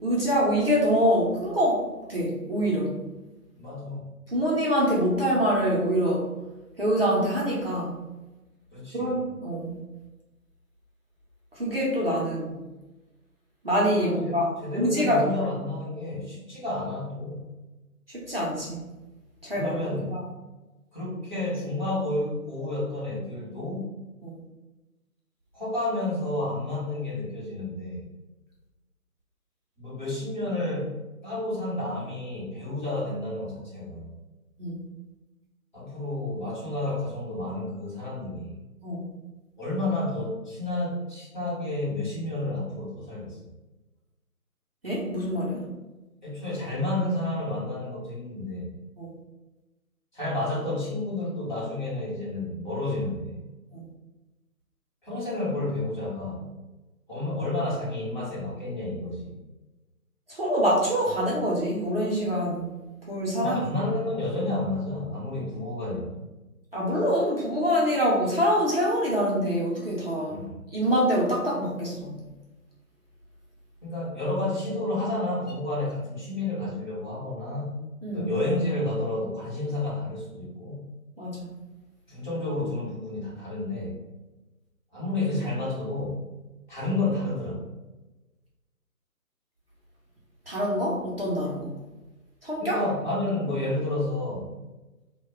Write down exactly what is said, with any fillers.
의지하고 이게 더 큰 것 같아, 오히려. 맞아. 부모님한테 못할 말을 오히려 배우자한테 하니까. 그렇지. 어. 그게 또 나는 많이 뭔가 의지가 더 만나는 게 쉽지가 않아 또. 쉽지 않지. 잘 만나기가. 그렇게 중마고우였던 애들도 어. 커가면서 안 맞는 게 느껴지는데 뭐 몇십 년을 따로 산 남이 배우자가 된다는 것 자체가 음. 앞으로 맞춰나갈 가정도 많은 그 사람들이 어. 얼마나 더 친하, 친하게 몇십 년을 앞으로 더 살겠어. 에? 무슨 말이야? 애초에 잘 맞는 사람을 만나는 것도 힘든데 어. 잘 맞았던 친구들도 나중에는 이제는 멀어지는데 어. 평생을 볼 배우자가 얼마나 자기 입맛에 맞겠냐 이거지. 서로 맞추어 가는 거지. 오랜 시간 볼 사람. 안 맞는 건 여전히 안 맞아. 아무리 부부간이어도. 아 물론 부부간이라고 살아온 세월이 다른데 어떻게 다 입맛대로 딱딱 맞겠어. 그러니까 여러 가지 시도를 하잖아. 부부간에 같은 취미를 가지려고 하거나 음. 여행지를 가더라도 관심사가 다를 수도 있고. 맞아. 중점적으로 두는 부분이 다 다른데 아무리 그 잘 맞춰도 다른 건 다르더라고. 다른 거? 어떤 다른 거? 성격? 그러니까 나는 뭐 예를 들어서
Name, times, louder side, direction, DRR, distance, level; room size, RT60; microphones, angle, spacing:
voice 1, 0.0-3.0 4.3-6.3 6.8-8.0 8.9-9.8 11.6-12.6 13.6-15.3 18.1-18.8 19.4-20.2 24.2-24.4 34.6-34.8 38.8-39.0 44.8-45.6 49.0-49.1 53.7-53.8 60.3-62.8 63.1-63.6 66.7-70.4 70.7-72.1 78.0-78.3 81.2-81.5 90.5-91.8 92.4-92.8, equal, 40° right, -5 dB, 0.5 m, -25 dB
voice 2, 3.6-4.1 8.7-9.2 14.0-17.5 19.5-20.2 20.9-23.9 25.5-28.1 29.8-31.0 31.2-34.1 35.7-38.5 39.6-43.4 46.2-48.7 50.1-53.3 55.0-56.5 57.1-59.3 63.4-66.1 70.3-70.6 73.8-77.7 78.1-80.9 82.1-83.9 84.9-86.2 86.7-87.7 92.6-94.5, left 2 dB, 30° left, -8 dB, 0.9 m, -30 dB
2.1 x 2.0 x 3.3 m, 1.1 s
figure-of-eight pair, 155°, 45 cm